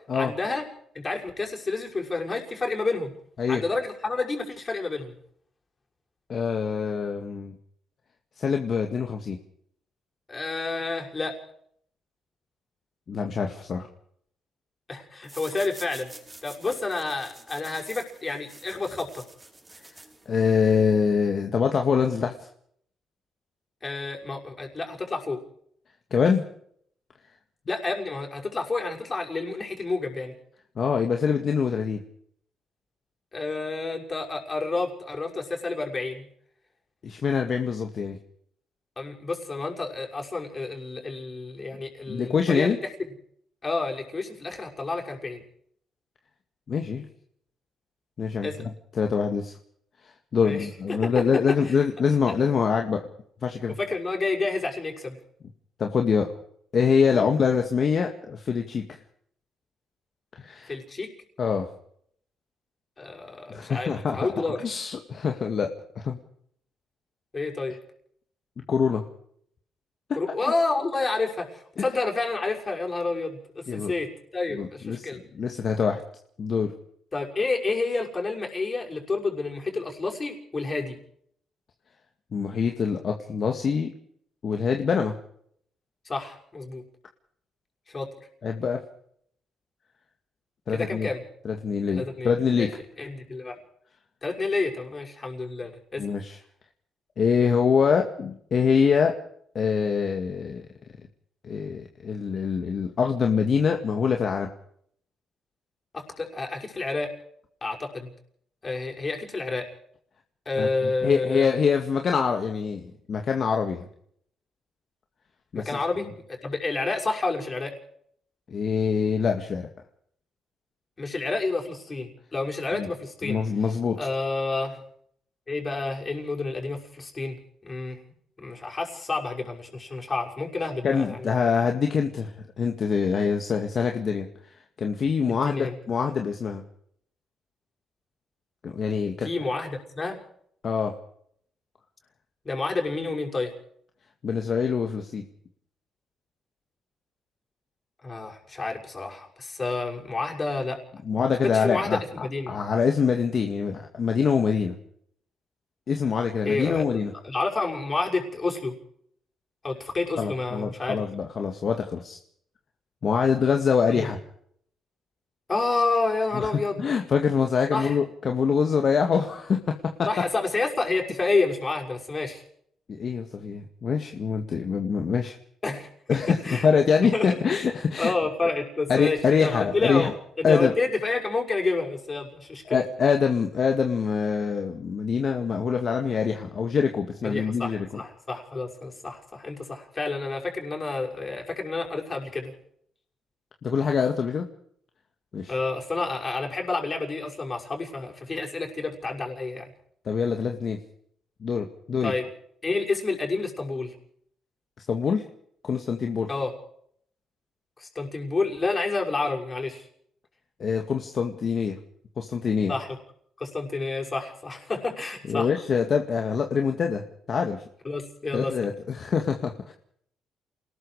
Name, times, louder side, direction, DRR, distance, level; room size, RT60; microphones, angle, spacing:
voice 1, 0.1-0.7 0.9-3.1 3.5-5.1 10.3-11.4 14.9-16.1 16.4-19.2 23.8-25.4 27.7-30.3 33.3-36.3 39.0-42.7 43.6-45.4 48.4-48.7 50.4-51.8 52.3-52.4 53.8-55.2 57.1-57.3 60.7-61.1 63.0-64.6 67.3-67.8 70.1-75.2 77.1-81.0 86.0-86.8 87.9-88.1 90.7-91.2 91.9-92.7 93.0-93.6 94.2-96.0 105.9-107.1 107.6-108.1 108.6-109.7 110.5-111.4 115.5-117.7 121.0-123.4 124.0-124.8 125.5-127.4 127.6-128.0 128.4-131.4 135.3-135.7 139.2-140.2 142.4-143.5 148.0-150.8 151.1-151.3 151.5-152.5 156.4-158.7 159.6-161.0 163.9-164.1 165.5-166.8 167.7-168.0 170.0-172.4 175.6-175.9 176.4-176.7 177.1-177.6 178.0-180.1 180.4-182.8 187.2-192.5 195.5-199.7 202.0-202.3 202.6-203.9 206.3-206.5 207.8-209.8 212.7-213.0 213.4-215.5 217.8-218.7, left 3 dB, 30° left, 1 dB, 6.1 m, -29 dB
voice 2, 6.3-7.5 8.4-9.4 13.1-13.9 20.3-22.3 26.1-26.5 30.8-32.0 37.0-38.2 42.1-42.8 46.7-47.1 48.2-49.5 50.3-53.1 53.4-53.8 55.8-56.3 56.7-58.9 60.3-60.7 61.4-61.7 63.5-64.3 64.6-66.2 68.7-69.1 71.8-71.9 73.7-73.9 74.5-76.0 76.4-76.7 82.3-83.9 84.4-85.2 88.4-88.8 90.7-91.1 91.4-92.7 96.0-96.4 97.2-99.2 99.5-100.6 101.4-104.5 110.6-110.7 111.0-113.9 115.5-115.8 118.5-119.7 122.7-122.9 123.2-124.0 130.8-134.3 134.8-136.6 138.6-139.3 140.6-140.9 144.2-145.2 151.1-154.7 155.9-157.1 160.2-162.2 163.0-164.2 166.3-166.5 166.8-169.8 172.9-175.4 176.1-178.1 178.9-180.1 180.4-180.7 182.7-187.9 193.6-194.5 195.3-195.5 200.1-200.8 201.4-202.1 204.9-205.2 205.6-206.3 210.6-211.8 212.2-212.7 215.3-217.6 218.3-219.7, left 6 dB, 50° left, 4 dB, 2.2 m, -25 dB
sound 1, 15.2-20.5, right 2 dB, 20° right, 7.1 m, -47 dB
28.0 x 20.0 x 5.0 m, 0.66 s
cardioid pair, 90°, 0 cm